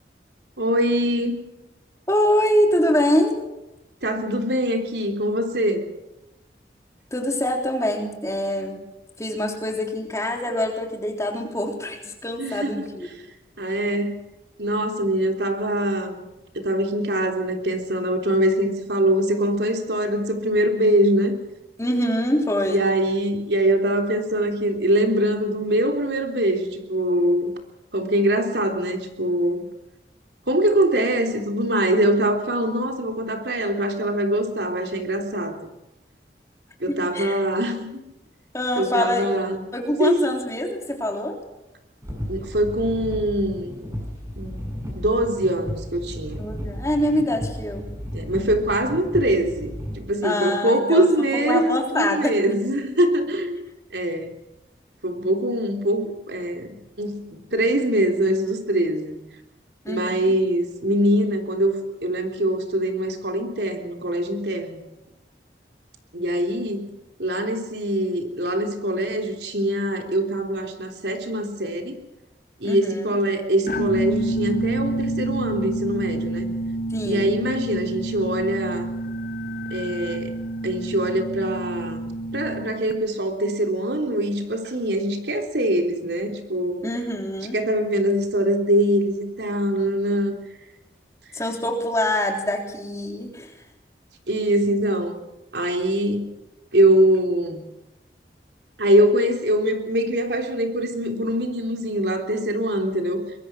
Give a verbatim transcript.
Oi, Oi, tudo bem? tá tudo bem aqui com você? Tudo certo também. É, fiz umas coisas aqui em casa e agora tô aqui deitada um pouco para descansar do dia. Ah, é? Nossa, menina, eu tava, eu tava aqui em casa, né, pensando, a última vez que a gente se falou, você contou a história do seu primeiro beijo, né? Uhum, E foi. aí, e aí eu tava pensando aqui, e lembrando do meu primeiro beijo, tipo, porque é engraçado, né? Tipo, como que acontece e tudo mais. Aí eu tava falando, nossa, eu vou contar pra ela, que eu acho que ela vai gostar, vai achar engraçado. Eu tava, Ah, eu fala aí. tava, Foi com quantos anos mesmo que você falou? foi com doze anos que eu tinha. É a mesma idade que eu. É, mas foi quase no treze. Tipo assim, foi Ah, então eu poucos sou um pouco mais meses dos avançada. meses. É, foi um pouco, um pouco, é, uns três meses antes dos treze. Uhum. Mas, menina, quando eu, eu lembro que eu estudei numa escola interna, no colégio interno. E aí, lá nesse, lá nesse colégio tinha, eu tava, eu acho, na sétima série, e esse, Uhum. cole, esse colégio tinha até o terceiro ano do ensino médio, né? E aí, Sim. imagina, a gente olha, é, a gente olha pra, pra, pra aquele pessoal do terceiro ano e, tipo assim, a gente quer ser eles, né? Tipo, a gente quer Uhum. estar vivendo as histórias deles e tal, nananã. São os populares daqui. Isso, então. Aí eu. Aí eu conheci, eu me- meio que me apaixonei por esse, por um meninozinho lá do terceiro ano, entendeu?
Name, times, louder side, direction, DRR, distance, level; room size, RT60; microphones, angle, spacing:
voice 1, 0.6-1.4 4.0-5.9 12.4-12.9 13.6-14.1 14.6-16.2 16.5-21.3 22.7-27.5 27.9-29.7 30.5-35.6 36.8-38.0 38.8-39.6 40.0-40.2 42.3-43.8 44.4-44.7 45.0-46.4 48.1-53.5 53.9-54.3 55.0-56.7 57.0-59.2 59.9-61.8 62.0-64.8 66.1-66.9 67.2-72.0 72.6-76.5 77.1-78.9 79.7-80.3 80.6-86.8 87.5-90.3 94.3-95.2 95.5-96.3 96.7-97.6 98.8-103.2, right 1 dB, 80° right, 4 dB, 3.6 m, -23 dB
voice 2, 2.1-3.4 7.1-8.8 9.2-13.1 21.8-22.9 36.9-37.4 38.5-39.4 39.7-41.4 46.4-47.9 50.2-51.1 51.3-52.4 59.8-60.3 72.6-73.2 76.9-77.3 86.8-87.6 91.3-93.6, left 1 dB, 15° left, 2 dB, 3.5 m, -24 dB
sound 1, 42.0-49.9, equal, 15° right, 7.8 m, -34 dB
sound 2, 73.7-82.9, right 1 dB, 50° left, 1.6 m, -28 dB
23.0 x 22.5 x 6.3 m, 0.95 s
head